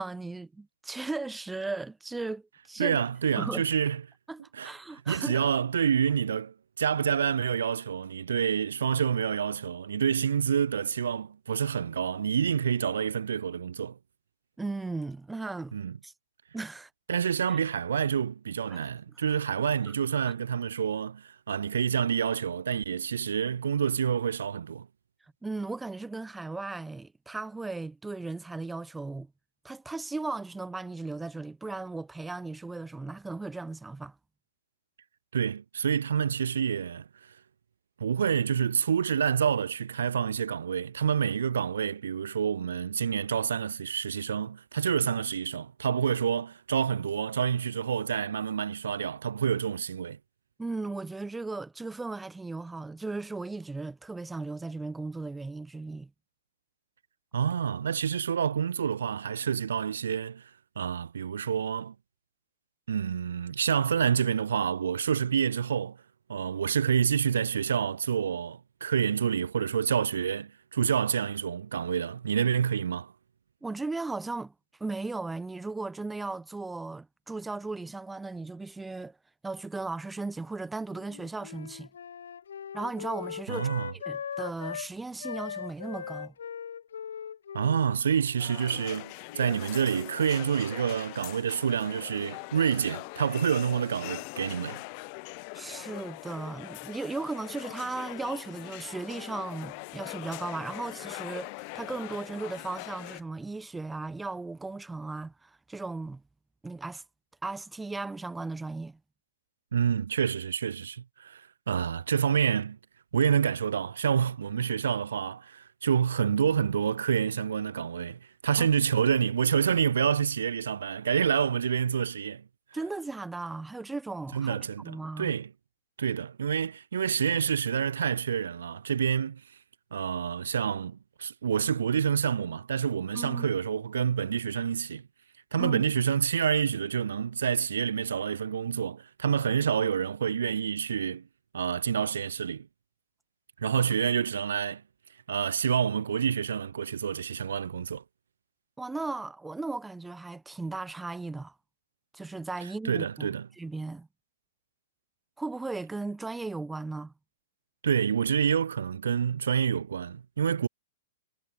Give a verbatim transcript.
啊，你确实这这对呀，对呀，就是你只要对于你的加不加班没有要求，你对双休没有要求，你对薪资的期望不是很高，你一定可以找到一份对口的工作。嗯，那嗯。但是相比海外就比较难，就是海外你就算跟他们说啊，你可以降低要求，但也其实工作机会会少很多。嗯，我感觉是跟海外，他会对人才的要求，他他希望就是能把你一直留在这里，不然我培养你是为了什么呢？他可能会有这样的想法。对，所以他们其实也不会就是粗制滥造的去开放一些岗位，他们每一个岗位，比如说我们今年招三个实实习生，他就是三个实习生，他不会说招很多，招进去之后再慢慢把你刷掉，他不会有这种行为。嗯，我觉得这个这个氛围还挺友好的，就是是我一直特别想留在这边工作的原因之一。啊，那其实说到工作的话，还涉及到一些啊、比如说。嗯，像芬兰这边的话，我硕士毕业之后，呃，我是可以继续在学校做科研助理或者说教学助教这样一种岗位的。你那边可以吗？我这边好像没有哎，你如果真的要做助教助理相关的，你就必须要去跟老师申请，或者单独的跟学校申请。然后你知道我们其实这个专啊业的实验性要求没那么高。啊，所以其实就是在你们这里，科研助理这个岗位的数量就是锐减，它不会有那么多的岗位给你们。是的，有有可能确实他要求的就是学历上要求比较高吧，然后其实他更多针对的方向是什么医学啊、药物工程啊这种那个 S S T E M 相关的专业。嗯，确实是，确实是。啊、这方面我也能感受到。像我我们学校的话，就很多很多科研相关的岗位，他甚至求着你，我求求你不要去企业里上班，赶紧来我们这边做实验。真的假的？还有这种真还有这的真的，种吗？对对的，因为因为实验室实在是太缺人了。这边呃，像是我是国际生项目嘛，但是我们上课嗯有时候会跟本地学生一起，他们本地嗯，学生轻而易举的就能在企业里面找到一份工作，他们很少有人会愿意去呃进到实验室里，然后学院就只能来呃希望我们国际学生能过去做这些相关的工作。哇，那我那我感觉还挺大差异的，就是在英国对的，对的。这边会不会跟专业有关呢？对，我觉得也有可能跟专业有关，因为国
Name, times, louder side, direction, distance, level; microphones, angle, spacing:
voice 1, 0.0-3.0 3.4-3.6 4.3-5.4 14.6-15.7 16.0-16.1 16.5-16.9 17.5-17.6 18.7-18.8 19.8-19.9 20.3-20.4 25.4-29.3 29.6-34.2 50.6-56.1 73.6-74.5 74.8-79.2 79.4-81.9 82.7-86.3 95.5-106.2 106.6-107.0 107.4-109.0 118.6-118.7 122.7-124.6 124.8-125.4 133.1-133.5 135.6-135.9 143.9-144.0 148.8-151.5 152.1-154.1 155.4-157.1, right 3 dB, 5° right, 0.4 m, -36 dB
voice 2, 2.8-4.0 4.5-4.7 5.1-14.0 15.7-16.0 17.1-24.9 35.3-37.1 38.0-50.2 57.3-60.5 60.8-61.9 62.9-66.0 66.3-73.1 83.5-83.9 87.5-94.8 109.7-111.4 111.7-112.8 113.1-122.4 124.3-125.5 126.0-129.4 129.9-135.0 135.5-141.2 141.5-142.7 143.6-144.8 145.3-148.0 152.8-153.5 157.8-160.7, right 7 dB, 80° right, 1.3 m, -28 dB
Wind instrument woodwind instrument, 80.9-84.9 85.2-89.7, left 8 dB, 75° left, 1.1 m, -40 dB
sound 1, 88.4-103.2, left 38 dB, 25° left, 1.6 m, -42 dB
hypercardioid pair, 175°, 0 cm